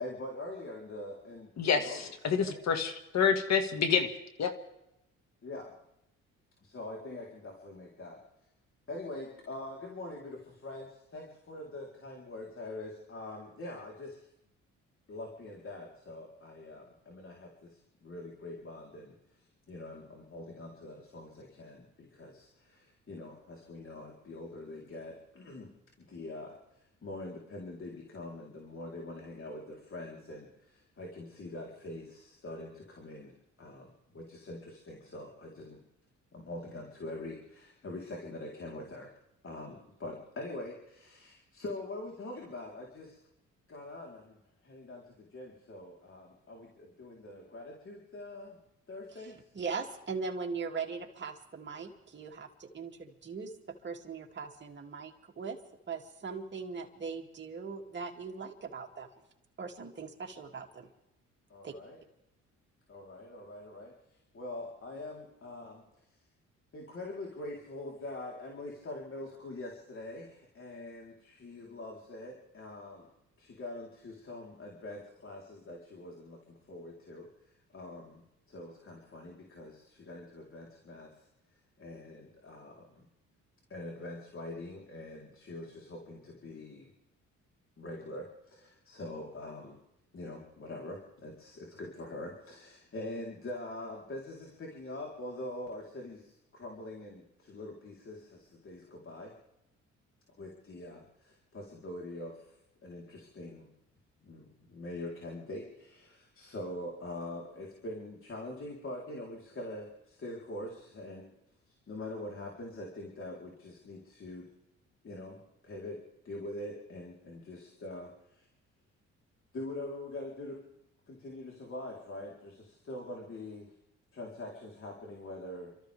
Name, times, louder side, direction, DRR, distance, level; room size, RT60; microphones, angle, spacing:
voice 1, 0.0-2.6 5.4-5.7 6.6-8.2 8.9-14.3 15.1-25.7 26.0-35.8 36.3-39.1 39.4-43.2 43.7-48.6 48.9-49.5 61.5-62.0 62.9-65.8 66.7-73.1 73.4-81.3 81.8-83.1 83.7-86.9 87.8-89.8 90.1-99.3 100.4-102.5 102.8-103.7 104.2-111.3 111.7-114.5 115.0-118.5 119.5-120.6 121.1-123.7 124.1-125.7, left 1 dB, 45° left, -1 dB, 4.1 m, -44 dB
voice 2, 1.6-4.1 4.4-4.5, left 6 dB, 60° left, 7 dB, 2.2 m, -28 dB
voice 3, 49.2-59.1 59.6-60.9 61.6-61.7, right 5 dB, 35° right, 1 dB, 2.9 m, -40 dB
28.5 x 14.0 x 3.6 m, 0.85 s
cardioid pair, 90°, 30 cm